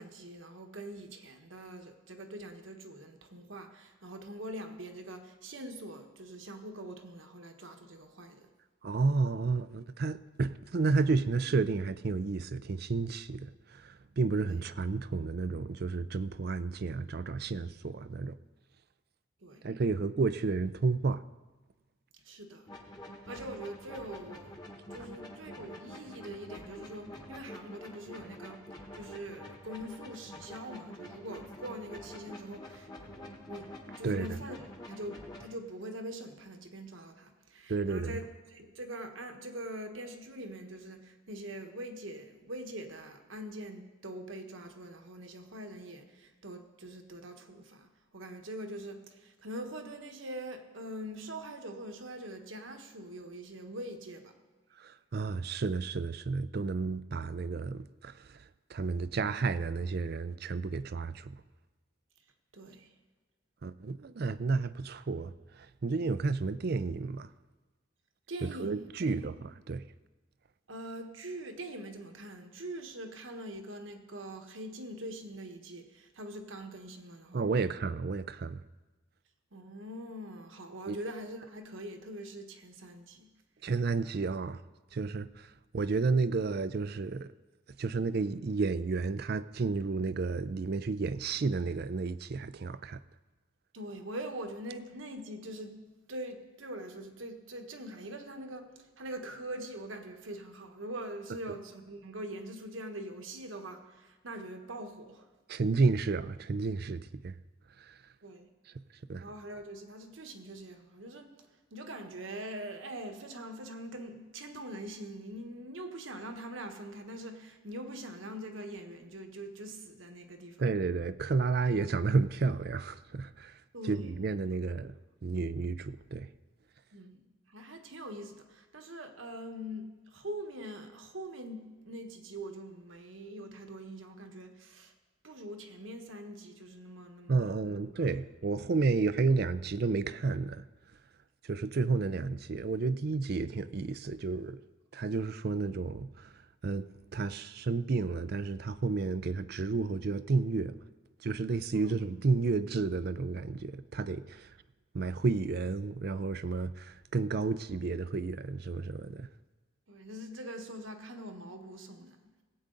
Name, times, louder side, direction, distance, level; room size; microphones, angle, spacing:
voice 1, 0.0-8.5 19.4-19.6 22.2-22.7 23.3-24.6 24.9-33.7 34.0-54.3 62.5-62.9 68.3-69.4 70.7-77.4 79.5-83.3 93.7-95.8 96.1-105.3 108.2-108.5 109.2-111.3 111.7-120.7 123.7-124.3 126.9-127.3 127.5-134.9 135.2-138.1 141.8-142.0 151.7-152.0 159.9-162.2, right 1 dB, 75° right, 1.3 m, -43 dB
voice 2, 8.8-18.4 19.6-21.2 34.0-34.4 37.7-38.2 54.8-58.4 58.7-61.4 63.6-67.3 68.4-69.8 77.3-78.6 80.9-81.0 83.6-84.6 84.9-87.3 87.8-93.0 105.5-107.3 107.8-108.0 108.7-108.8 109.1-109.2 120.6-123.6 123.9-124.9 125.2-126.3 137.3-140.6 141.4-144.6 144.9-146.3 146.6-150.8 151.2-154.6 154.9-159.3, right 4 dB, 50° right, 0.4 m, -31 dB
sound 1, 22.7-35.5, left 1 dB, 20° left, 1.3 m, -47 dB
18.5 x 8.7 x 3.9 m
head